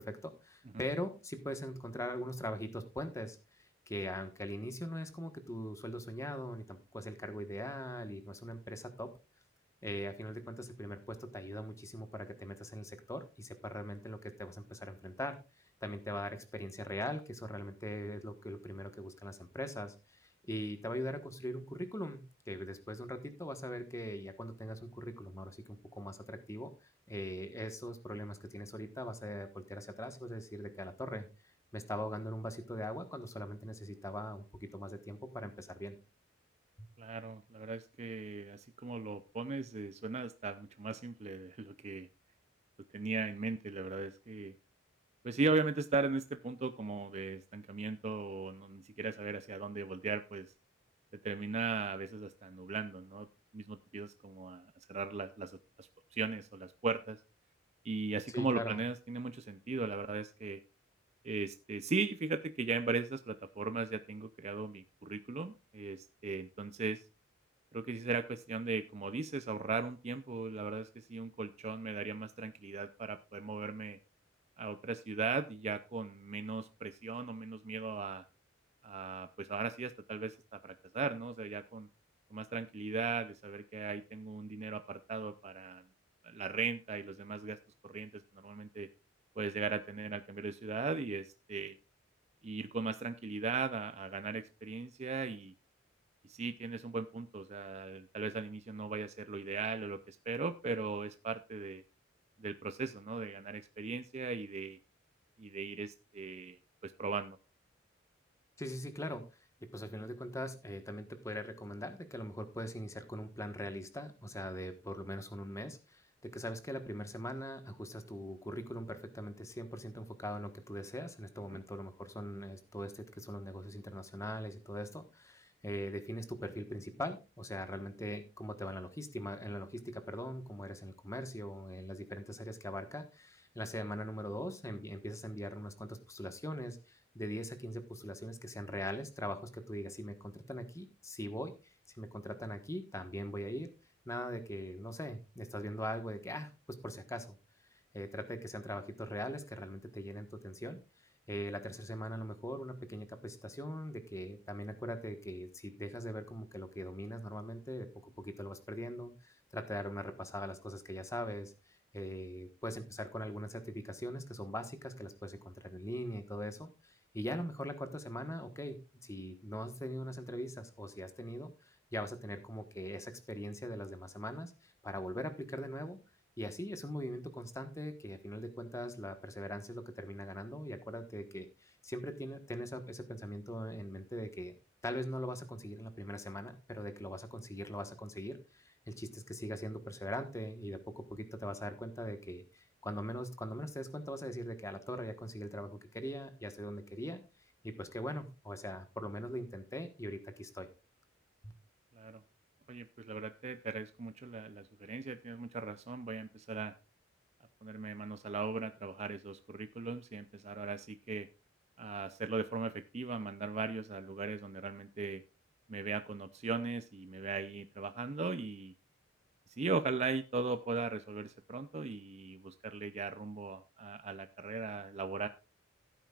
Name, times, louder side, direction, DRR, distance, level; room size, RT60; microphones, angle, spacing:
voice 1, 0.0-9.1 9.8-15.4 15.8-31.3 31.7-36.0 36.8-36.9 58.3-58.8 108.6-109.3 109.6-143.7 144.0-147.4 147.9-150.8 151.3-176.0 176.4-184.6 184.8-197.2 197.6-200.7 201.4-201.5, equal, 15° left, 9 dB, 1.3 m, -42 dB
voice 2, 37.0-42.1 42.9-44.5 45.2-50.5 51.2-53.3 53.5-57.2 57.8-60.6 61.2-67.0 67.7-74.0 74.6-78.2 78.8-81.9 82.3-85.8 86.2-87.6 87.8-88.9 89.4-91.8 92.4-95.5 96.3-101.8 102.4-104.8 105.4-106.6 106.8-107.4 121.5-121.6 202.0-202.2 202.7-206.7 207.6-211.3 211.8-215.2 215.7-218.7 219.6-225.3, right 4 dB, 35° right, 11 dB, 0.5 m, -38 dB
16.0 x 9.1 x 2.4 m, 0.30 s
head